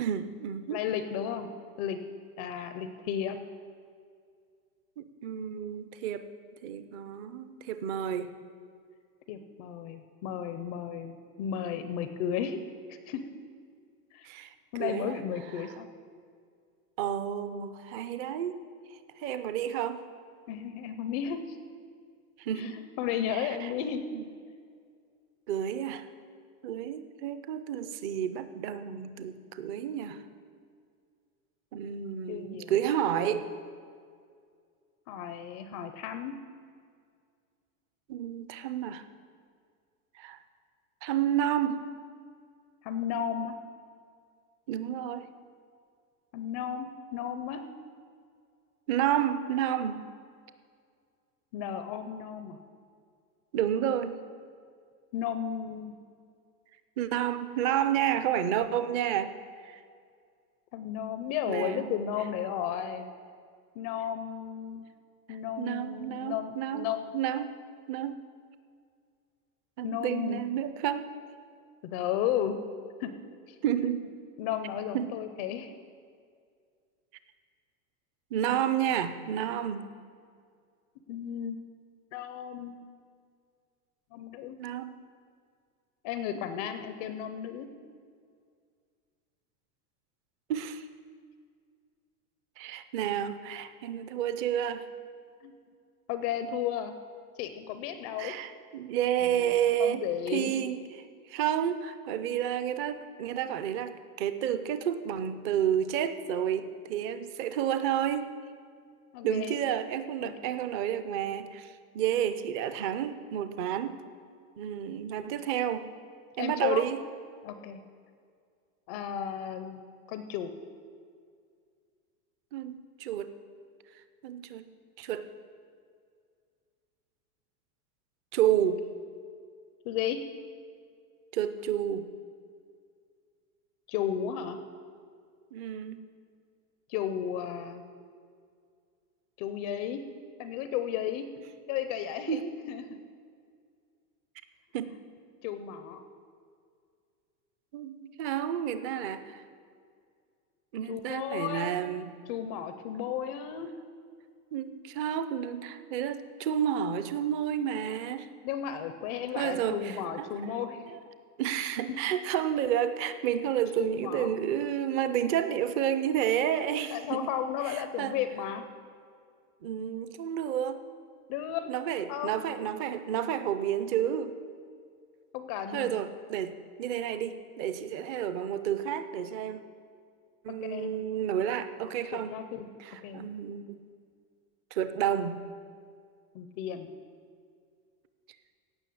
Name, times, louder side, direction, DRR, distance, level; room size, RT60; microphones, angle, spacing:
voice 1, 0.0-0.8 5.0-6.3 6.6-8.4 14.2-14.5 14.8-15.2 15.6-15.7 17.0-18.6 19.2-20.0 22.4-22.8 23.3-23.7 24.1-24.2 25.5-26.1 26.6-30.2 31.7-33.5 38.1-39.1 40.2-40.4 41.0-41.8 44.7-45.3 48.9-50.0 53.5-54.2 57.0-59.3 59.6-59.8 61.5-62.0 65.3-67.6 67.9-68.2 69.8-71.1 73.6-74.1 74.9-75.1 78.3-79.9 84.6-85.0 90.5-90.9 92.6-94.9 98.2-100.0 100.3-101.0 101.3-108.3 109.2-114.0 114.6-115.9 116.4-117.0 122.5-123.3 124.2-124.6 125.0-125.3 128.3-128.8 131.3-132.1 135.5-136.0 142.3-142.5 144.7-144.9 147.7-149.4 150.7-152.2 154.5-158.3 159.3-160.6 160.9-161.0 161.4-167.3 167.7-168.2 169.6-170.8 171.7-174.3 175.7-179.6 180.4-182.4 182.8-183.8 184.7-185.4, right 10 dB, 30° right, 12 dB, 0.5 m, -30 dB
voice 2, 0.7-1.5 1.8-2.0 2.4-3.4 9.3-11.1 11.4-12.6 12.9-13.2 14.1-14.3 14.7-15.9 20.5-21.6 22.6-24.0 32.3-32.7 35.1-36.3 42.8-43.6 46.3-47.6 51.5-52.6 55.1-55.9 60.7-63.1 63.8-64.9 65.3-67.1 69.8-70.4 71.8-72.6 73.0-73.1 73.5-73.6 74.4-75.7 81.1-81.6 82.1-82.8 84.1-84.6 86.0-87.7 95.4-95.5 96.1-96.9 97.4-98.4 99.2-99.5 99.8-100.5 109.1-109.6 110.2-110.3 116.4-116.8 117.4-117.8 118.9-119.8 120.1-120.5 129.9-130.2 133.9-134.6 136.9-137.8 139.4-140.0 140.4-141.3 141.7-142.4 142.7-142.8 145.4-146.0 150.9-151.7 152.3-153.7 158.4-160.9 161.9-162.0 163.9-164.3 166.9-168.6 171.3-171.7 172.1-172.3 175.3-176.0 180.5-180.9 182.1-182.7 183.0-183.3 186.3-186.9, left 9 dB, 30° left, 10 dB, 0.4 m, -34 dB
17.0 x 6.2 x 8.4 m, 2.2 s
supercardioid pair, 165°, 44 cm